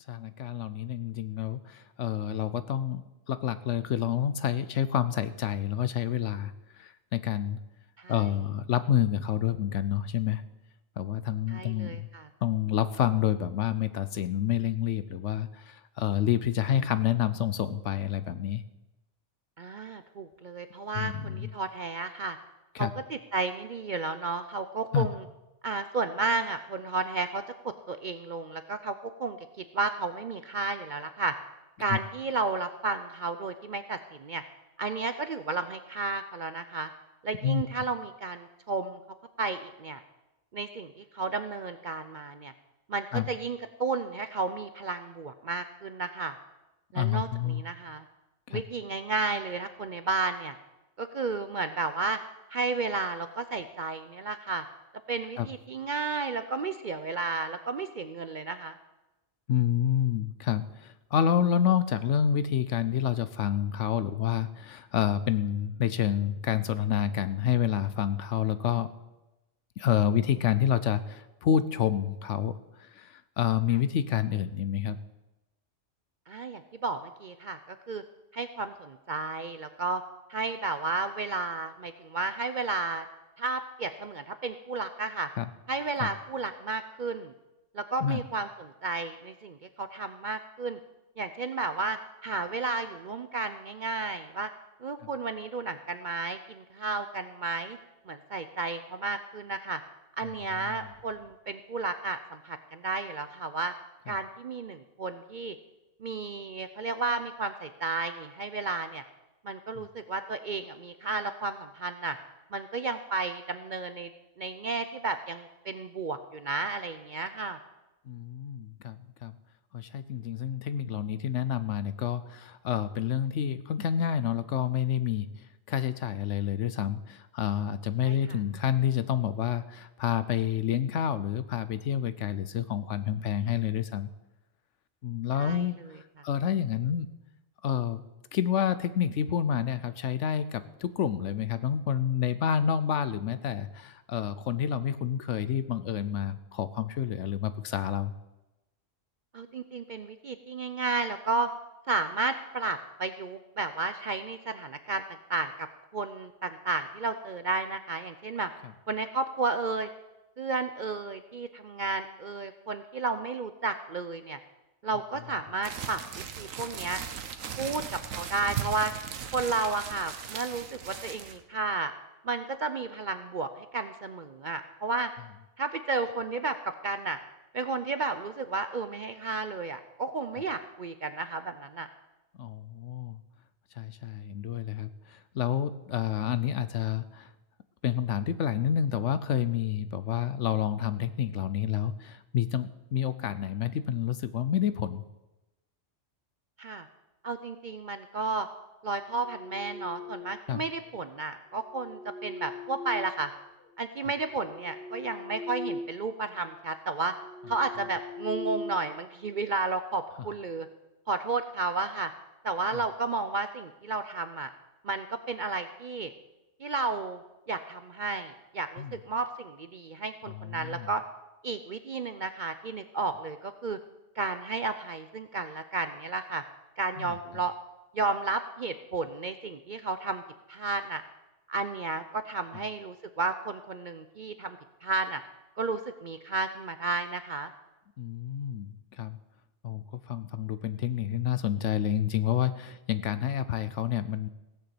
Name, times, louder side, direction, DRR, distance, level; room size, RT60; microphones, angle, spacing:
voice 1, 0.1-3.0 3.3-7.6 8.1-10.4 11.0-12.1 12.4-18.6 20.9-21.5 22.7-22.9 24.9-25.1 31.9-32.0 37.4-37.6 43.1-43.3 46.9-47.6 48.5-48.6 55.4-55.5 59.5-68.9 69.8-75.0 85.4-85.5 86.0-86.1 88.0-88.2 100.2-100.9 104.1-104.2 109.7-109.9 118.1-119.4 119.7-125.3 125.7-134.1 135.0-137.1 137.6-138.0 138.3-148.1 158.6-158.7 182.4-183.2 183.8-187.3 187.8-195.0 200.5-200.6 212.7-212.8 218.8-219.0 220.3-220.9 227.0-227.2 238.0-239.2 239.6-244.3, left 10 dB, 70° left, 13 dB, 1.0 m, -29 dB
voice 2, 11.5-12.3 19.6-22.4 22.8-25.2 25.6-28.9 29.2-31.3 31.8-34.4 34.8-36.9 37.2-39.0 39.4-40.0 40.5-42.5 42.9-46.3 46.9-48.0 48.5-50.5 51.0-52.2 52.5-54.6 55.1-58.8 76.3-78.0 78.3-80.0 80.3-83.1 83.4-85.3 85.7-87.3 87.7-90.8 91.2-94.5 94.8-97.8 98.1-99.8 100.2-103.7 104.1-105.6 106.0-109.0 109.4-112.2 112.5-114.1 114.4-117.6 128.1-128.2 135.4-135.6 149.3-151.5 151.9-155.0 155.3-155.7 155.9-158.5 158.9-159.9 160.4-164.4 164.8-166.0 166.4-167.0 167.6-168.9 169.3-171.9 172.2-175.1 175.6-177.2 177.5-181.9 196.6-196.9 197.2-198.5 198.8-203.3 203.8-207.1 207.5-210.7 211.1-212.1 212.4-214.5 214.8-216.1 216.6-217.2 217.5-221.0 221.4-223.8 224.2-226.4 226.8-227.5 227.9-230.2 230.5-231.0 231.5-235.2 235.6-237.5, right 3 dB, 50° right, 10 dB, 0.6 m, -32 dB
sound 1, 165.6-171.4, right 8 dB, 90° right, 1.3 m, -38 dB
reinsamba Nightingale song sadcryembarassed-rwrk, 199.1-200.6 201.6-203.7 204.2-206.0 206.3-206.6 207.1-209.4, left 3 dB, 50° left, 1.0 m, -41 dB
16.0 x 6.7 x 7.8 m, 0.99 s
omnidirectional pair, 1.3 m